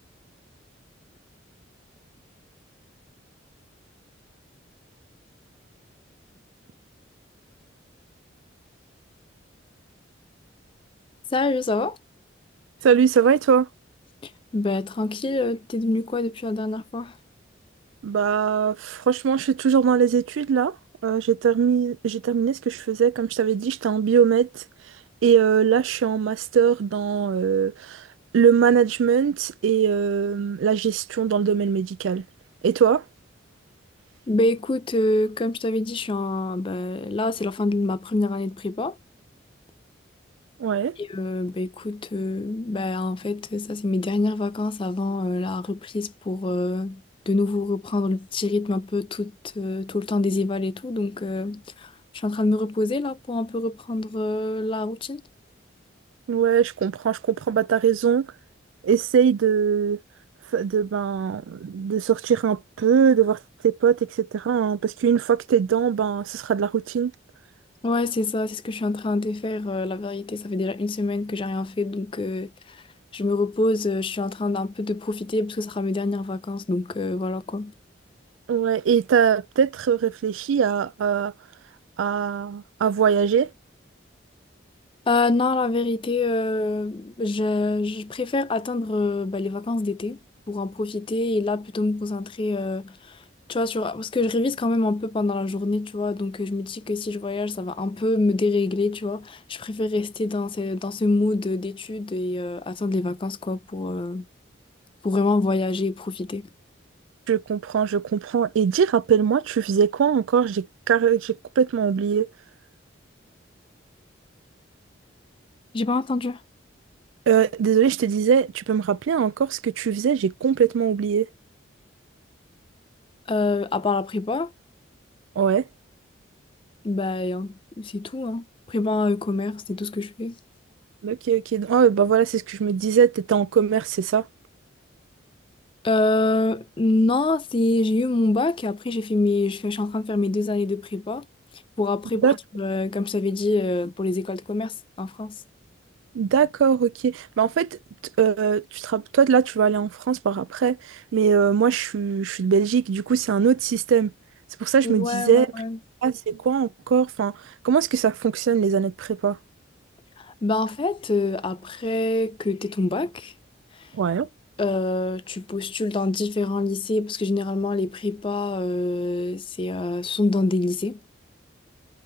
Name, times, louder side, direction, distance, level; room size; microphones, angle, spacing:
voice 1, 11.3-12.0 14.2-17.1 34.3-39.0 41.0-47.0 47.3-55.2 67.8-72.8 73.1-77.7 85.1-90.2 90.5-93.2 93.5-104.2 105.0-106.5 115.7-116.4 123.3-124.5 126.8-130.4 135.8-141.3 141.8-145.4 154.8-155.8 160.2-163.3 163.8-163.9 164.6-171.0, left 2 dB, 25° left, 0.4 m, -26 dB
voice 2, 12.8-13.7 18.0-20.8 21.0-24.6 25.2-28.0 28.3-32.2 32.6-33.0 40.6-41.0 56.3-58.3 58.8-60.0 60.5-67.1 78.5-81.3 82.0-83.5 107.3-112.3 117.3-121.3 125.4-125.6 131.0-134.3 142.2-142.4 146.1-147.8 148.2-154.1 154.6-155.5 156.0-157.4 157.6-159.4 163.9-164.3, right 7 dB, 80° right, 0.3 m, -21 dB
5.4 x 3.1 x 5.5 m
head